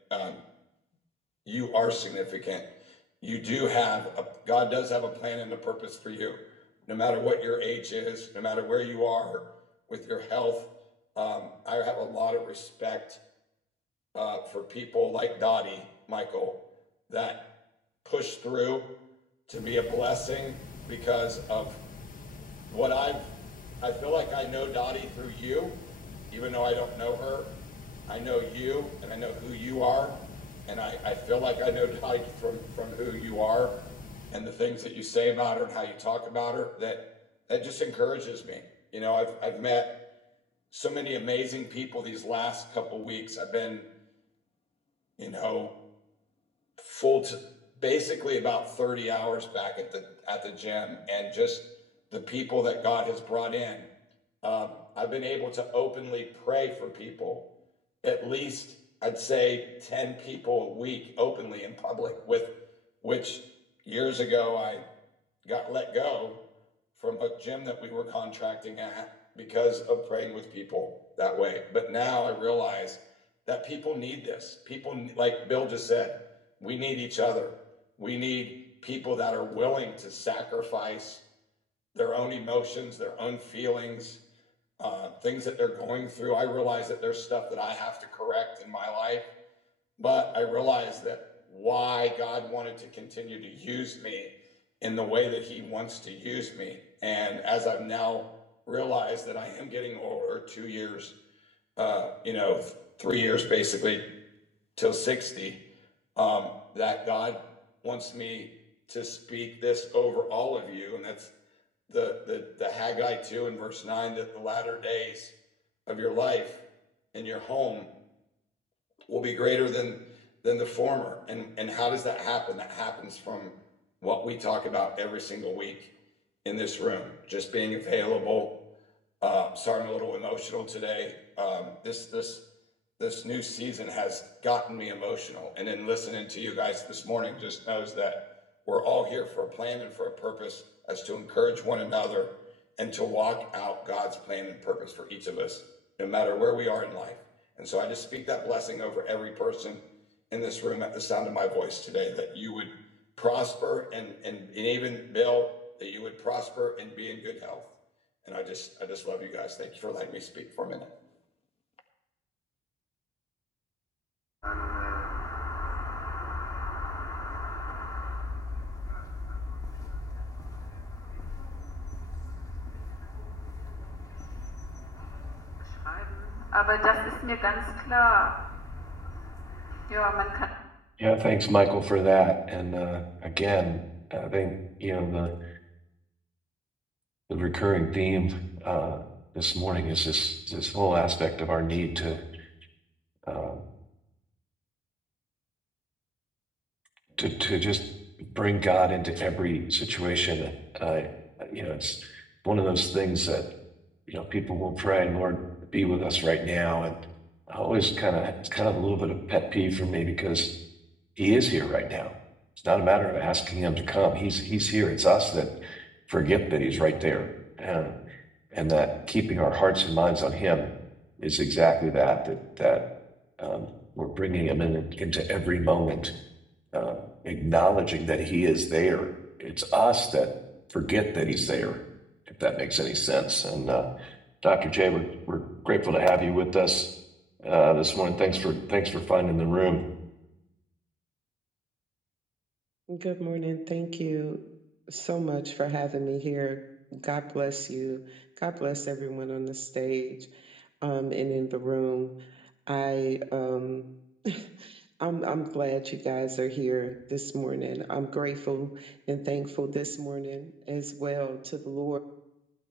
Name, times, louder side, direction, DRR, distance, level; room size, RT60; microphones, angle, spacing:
voice 1, 0.1-0.4 1.5-3.0 3.2-6.4 6.9-9.4 9.9-10.6 11.2-13.2 14.1-16.5 17.1-17.3 18.0-18.9 19.5-20.6 20.9-21.8 22.7-23.3 23.8-25.7 26.3-27.5 28.1-30.2 30.7-33.7 34.3-37.0 37.5-38.6 38.9-39.9 40.7-43.8 45.2-45.7 46.8-47.4 47.8-51.6 52.1-53.8 54.4-57.4 58.0-58.7 59.0-62.5 63.0-63.4 63.9-64.8 65.4-66.4 67.0-69.1 69.4-70.9 71.2-73.0 73.5-76.1 76.6-77.5 78.0-78.5 78.8-81.2 81.9-84.2 84.8-89.2 90.0-91.2 91.5-94.3 94.8-98.2 98.7-101.1 101.8-102.7 103.0-104.0 104.8-105.6 106.2-107.4 107.8-108.5 108.9-111.3 111.9-115.3 115.9-116.6 117.1-117.9 119.1-120.0 120.4-123.5 124.0-125.8 126.4-128.5 129.2-132.4 133.0-138.2 138.7-140.6 140.9-142.3 142.8-145.6 146.0-147.2 147.6-149.8 150.3-152.7 153.2-155.5 155.8-157.6 158.2-160.9, left 4 dB, 35° left, 6 dB, 1.6 m, -30 dB
sound 1, 19.5-34.3, left 3 dB, 55° left, 1.8 m, -44 dB
sound 2, 164.4-180.5, left 2 dB, 20° left, 2.3 m, -31 dB
voice 2, 181.0-183.8 184.1-184.5 184.8-185.3 187.3-189.0 189.3-192.2 193.3-193.6 197.2-197.8 198.4-201.1 201.4-203.4 204.1-205.4 205.7-206.9 207.5-210.5 211.2-212.1 212.6-217.3 217.6-218.2 218.5-220.7 221.2-222.8 223.4-223.7 224.0-226.1 226.7-229.1 229.4-230.3 230.7-231.8 232.4-234.1 234.4-236.9 237.4-239.8, right 2 dB, 5° right, 0 dB, 2.6 m, -26 dB
voice 3, 242.9-244.4 244.9-246.6 246.9-253.9 254.2-262.0, right 4 dB, 35° right, 9 dB, 1.3 m, -31 dB
19.0 x 12.5 x 3.2 m, 0.85 s
cardioid pair, 95°, 17 cm